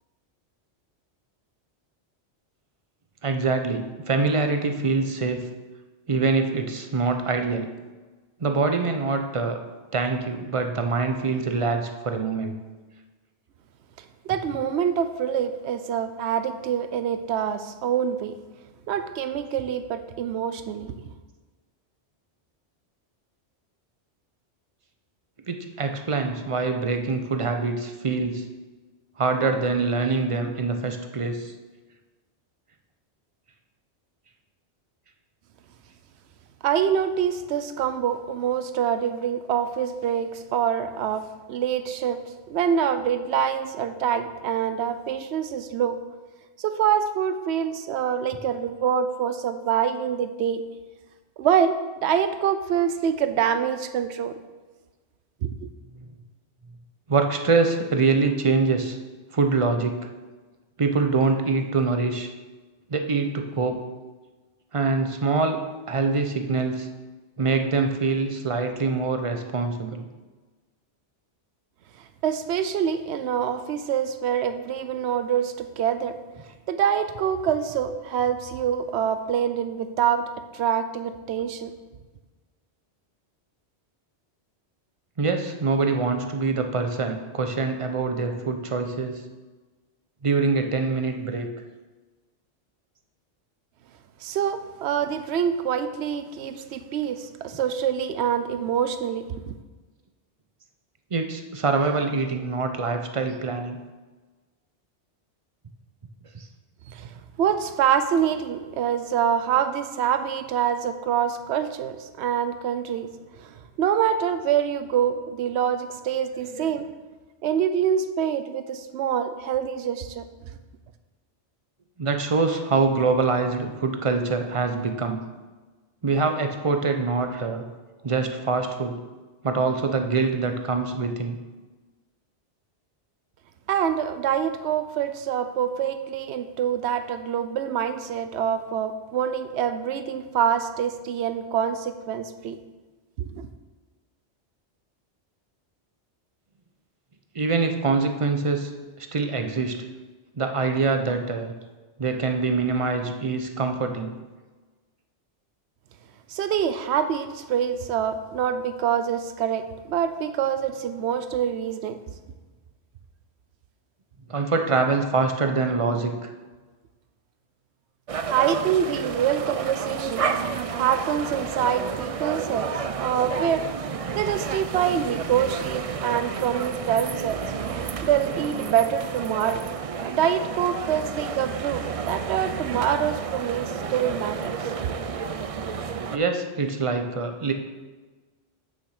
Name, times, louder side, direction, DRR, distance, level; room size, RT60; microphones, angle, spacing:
voice 1, 3.2-5.5 6.1-7.7 8.4-9.6 9.9-12.6 25.5-28.4 29.2-31.5 55.9-56.1 57.1-59.0 59.3-60.0 60.8-62.3 62.9-63.8 64.7-65.6 65.9-66.9 67.4-70.1 85.2-89.2 90.2-91.5 101.1-103.8 106.3-106.5 116.5-116.7 122.0-125.2 126.0-127.6 128.0-129.0 129.4-131.4 147.3-148.7 149.0-149.8 150.4-151.5 152.0-154.1 164.3-166.3 186.1-187.5, right 4 dB, 35° right, 6 dB, 0.7 m, -24 dB
voice 2, 14.2-18.4 18.9-21.0 36.6-42.2 42.5-46.0 46.6-50.6 51.4-54.3 55.4-55.7 72.2-76.2 76.7-80.3 80.5-81.7 94.2-99.5 106.9-113.1 113.4-116.9 117.4-120.3 133.7-142.6 143.2-143.5 156.3-162.0 168.3-170.3 170.7-172.7 173.0-173.7 174.1-177.4 178.0-179.7 180.0-184.5 184.8-184.9, right 8 dB, 75° right, 10 dB, 0.9 m, -25 dB
sound 1, 168.1-186.2, right 6 dB, 60° right, 0.3 m, -31 dB
8.8 x 6.7 x 4.9 m, 1.3 s
omnidirectional pair, 1.2 m